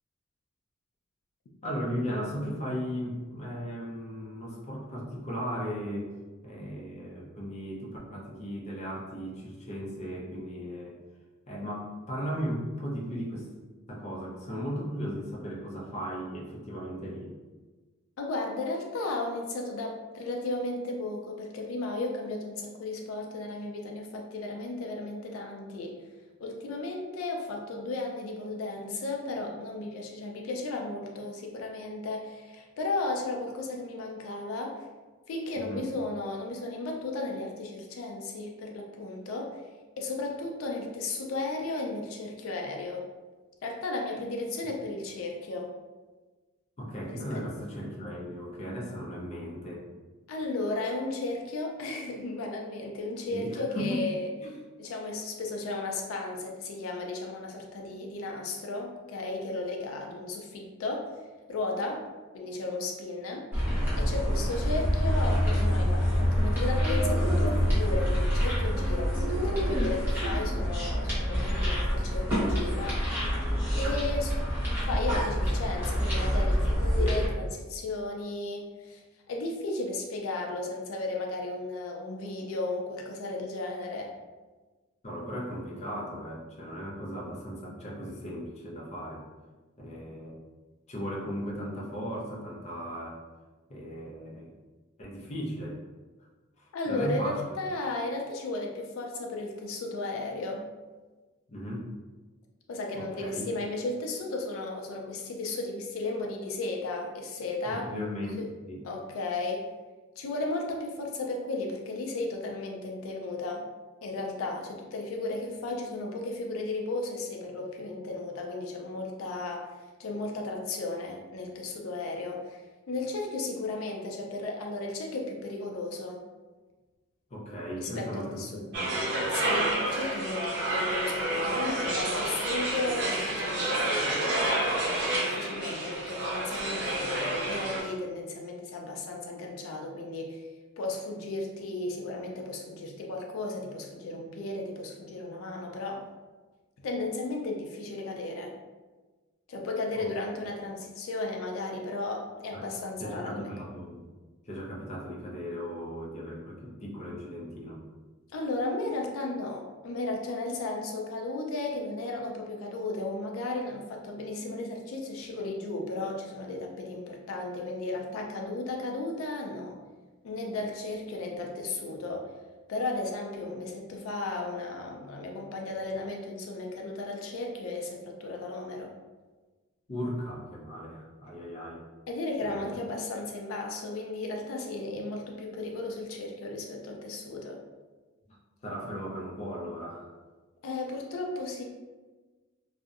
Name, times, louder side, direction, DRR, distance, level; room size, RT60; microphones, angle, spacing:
voice 1, 1.6-6.1 6.4-11.0 11.5-13.5 13.9-17.3 35.6-35.8 46.8-49.9 53.3-54.0 54.4-54.6 85.0-89.2 89.8-90.4 90.9-93.2 93.7-94.5 95.0-95.8 96.6-97.4 101.5-101.9 102.9-103.5 107.7-108.8 127.3-129.1 149.9-150.1 152.5-152.6 153.0-154.1 154.5-157.8 179.9-181.8 182.4-182.7 188.3-188.4 188.6-190.1, equal, 35° left, -3 dB, 0.5 m, -36 dB
voice 2, 18.2-26.0 26.4-34.8 35.3-39.6 40.0-43.0 43.6-45.7 47.1-47.4 50.3-54.3 54.8-61.1 61.5-62.0 62.3-63.5 64.0-73.0 73.8-74.4 74.9-79.0 79.3-84.1 96.7-100.7 102.7-107.9 108.4-108.5 108.8-109.6 110.2-113.7 114.0-119.7 120.0-126.2 127.7-128.7 129.3-134.3 135.1-140.5 140.8-146.0 146.8-148.5 149.5-153.5 158.3-169.8 170.2-172.3 172.7-179.0 182.1-187.6 190.6-191.6, left 2 dB, 90° left, 1 dB, 0.4 m, -34 dB
sound 1, 63.5-77.3, equal, 10° right, 0.9 m, -26 dB
sound 2, 128.7-137.8, right 1 dB, 60° right, 0.6 m, -29 dB
2.6 x 2.0 x 2.4 m, 1.3 s
head